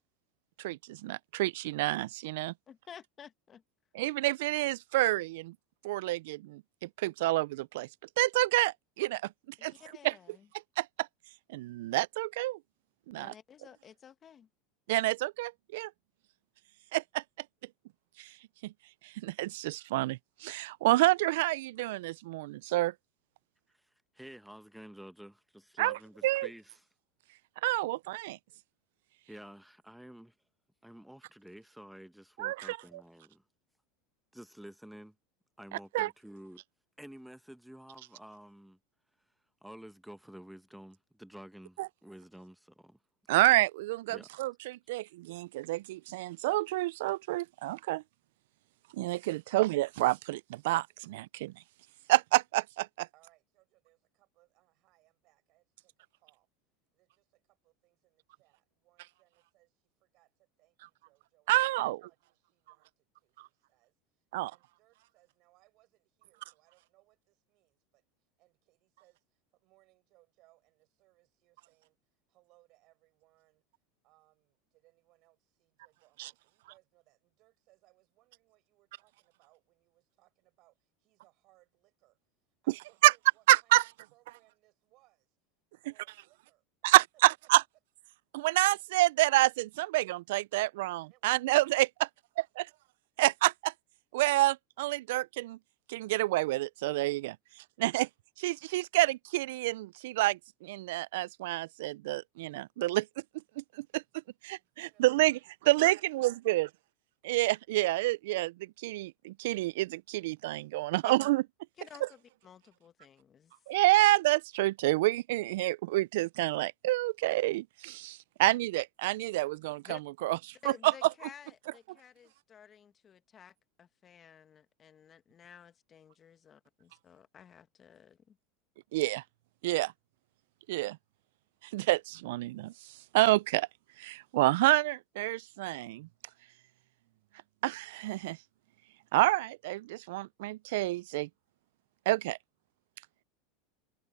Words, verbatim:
treats us not treats you nice, you know. Even if it is furry and four legged and it poops all over the place, but that's okay, you know. That's yeah. okay. And that's okay. Not it is, it's okay. And it's okay. Yeah. That's just funny. Well, Hunter, how are you doing this morning, sir? Hey, how's it going, Jojo? Just loving the space. Oh, well, thanks. Yeah, I'm I'm off today, so I just woke up and I'm just listening. I'm open to any message you have. Um, I always go for the wisdom, the dragon wisdom. So, all right, we're gonna go yeah. to Soul Truth deck again because they keep saying Soul Truth, Soul Truth. Okay, yeah, they could have told me that before I put it in the box. Now, couldn't they? All right, Jojo. There's a couple of uh, hi, I'm back. I had to take a call. There's just a couple of things in the chat. One, Jenna says she forgot to thank you, Jojo. Oh. As much as she wanted to, she says. Oh. Jojo, and the service here saying hello to everyone. Um, did anyone else see Jojo? Okay, so you guys know that. And Dirk says, I was wondering what you were talking about when you was talking about he's a hard liquor. I wondered what kind of program this was. When I said that, I said, somebody gonna take that wrong. I know they well, only Dirk can, can get away with it, so there you go. She's she's got a kitty and she likes, and that's why I said the you know the the lick the licking was good. Yeah, yeah, it, yeah. The kitty, the kitty is a kitty thing going on. It can also be multiple things. Yeah, that's true too. We we just kind of like okay. I knew that. I knew that was going to come the, across. The, the cat, the cat is starting to attack a fan, and now it's danger zone. So I have to. Yeah, yeah, yeah. That's funny though. Okay, well, Hunter, they're saying. All right, they just want me to tell you. Say, okay.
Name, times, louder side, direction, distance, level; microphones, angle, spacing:
voice 1, 0.6-2.5 3.9-5.6 5.8-7.9 8.2-9.3 9.6-9.7 10.0-10.1 10.8-11.1 11.5-12.6 13.1-13.3 14.9-15.9 16.9-17.2 18.2-18.3 18.6-18.7 19.0-22.9 25.8-26.5 27.6-28.4 32.4-32.8 35.9-36.1 41.8-41.9 43.3-48.0 48.9-51.5 52.1-53.1 61.5-62.1 63.4-63.5 64.3-64.5 76.2-76.3 83.0-83.1 83.5-83.8 86.8-87.6 88.3-91.9 92.4-92.7 93.2-93.7 94.1-95.6 95.9-97.4 97.8-98.1 98.4-103.1 103.6-104.0 104.4-105.4 105.7-106.7 107.2-111.4 113.7-120.4 120.6-120.7 128.9-129.2 129.6-129.9 130.7-131.0 131.6-133.7 134.0-136.1 137.6-138.4 139.1-141.3 142.1-142.4, right 18 dB, 75° right, 0.3 m, -28 dB
voice 2, 2.7-3.6 9.6-10.5 13.2-14.5 111.0-111.1 111.8-113.5 119.8-120.0 120.6-128.4, left 8 dB, 30° left, 1.3 m, -53 dB
voice 3, 24.1-26.7 29.3-30.3 30.8-33.4 34.3-35.1 35.6-36.6 37.0-38.8 39.6-43.0 44.1-44.3, equal, ahead, 1.1 m, -50 dB
voice 4, 53.1-56.5 56.9-72.0 72.3-73.7 74.0-82.2 82.6-83.8 84.1-85.4 85.8-86.9 87.2-87.3 91.0-91.9 103.9-104.0 104.5-106.0, right 20 dB, 55° right, 7.6 m, -69 dB
supercardioid pair, 125°, 0 cm